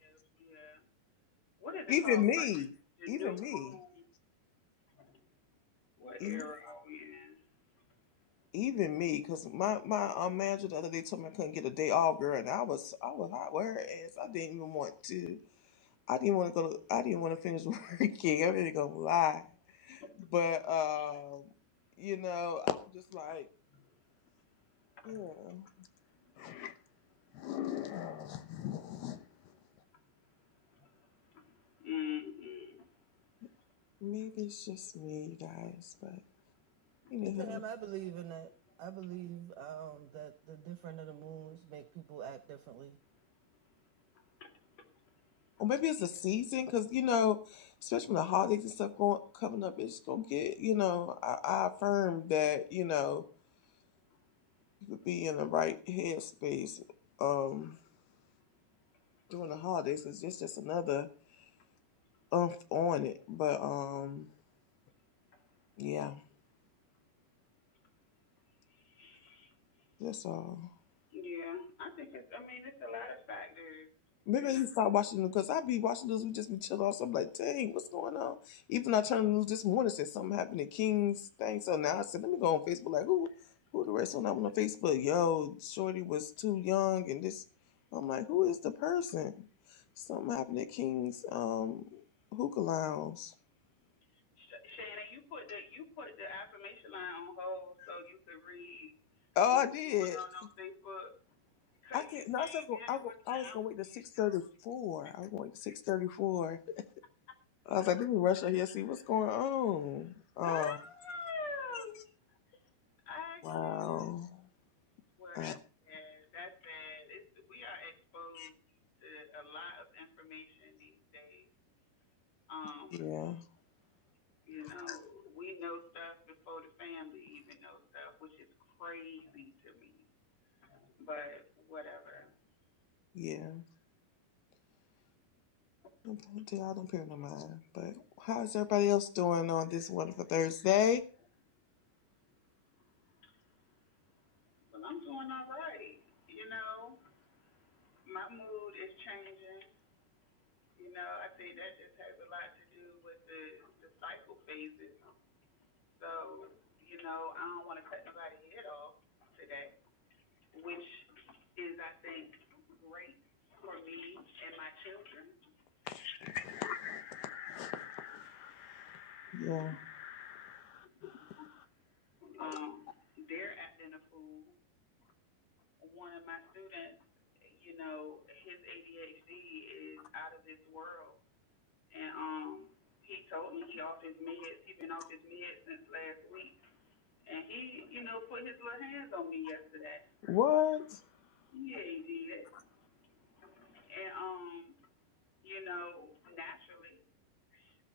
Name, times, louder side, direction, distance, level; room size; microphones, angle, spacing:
voice 1, 0.0-0.8 1.6-2.7 3.0-4.1 4.9-5.2 6.0-7.4 20.0-20.1 20.9-21.1 23.7-23.9 24.9-25.8 26.2-26.7 27.2-27.5 29.4-29.5 29.9-30.0 30.4-33.0 34.2-34.3 37.0-37.2 44.1-45.6 65.3-65.4 68.7-69.5 71.1-73.9 74.3-74.7 94.4-98.9 99.5-101.4 101.8-104.4 105.7-105.8 110.4-112.0 113.1-113.8 115.2-115.6 115.8-118.5 119.0-121.5 122.5-123.0 124.5-128.5 128.8-130.0 130.6-132.4 137.2-137.3 143.2-143.3 144.7-149.7 150.8-155.1 156.0-158.9 159.2-159.7 160.5-163.1 163.5-165.5 166.4-166.6 170.8-170.9 171.2-171.3 172.2-172.8 173.1-174.6 175.8-176.9 177.4-181.1 181.9-182.7 183.0-190.1 191.5-194.7 195.4-197.0 197.5-197.8, left 5 dB, 45° left, 3.0 m, -46 dB
voice 2, 1.9-2.7 3.1-3.7 6.2-6.4 8.5-15.4 16.1-19.4 19.9-20.0 20.3-21.4 22.0-23.5 25.1-25.7 26.4-26.7 27.3-29.2 34.0-36.2 37.1-37.6 45.6-53.2 54.8-56.8 57.2-57.8 59.3-61.1 62.3-64.3 65.8-66.2 70.0-70.7 74.3-83.3 83.7-87.4 87.9-89.5 90.0-92.0 92.3-93.3 99.4-100.2 101.9-106.6 107.7-110.8 113.4-114.4 115.4-115.5 118.4-118.5 123.0-123.4 124.9-125.0 133.2-133.6 136.0-141.0 165.9-171.7 172.4-172.6 190.2-191.0, left 10 dB, 75° left, 2.8 m, -33 dB
voice 3, 37.4-38.5 38.8-43.0, right 10 dB, 85° right, 1.8 m, -45 dB
15.5 x 13.0 x 4.2 m
omnidirectional pair, 5.0 m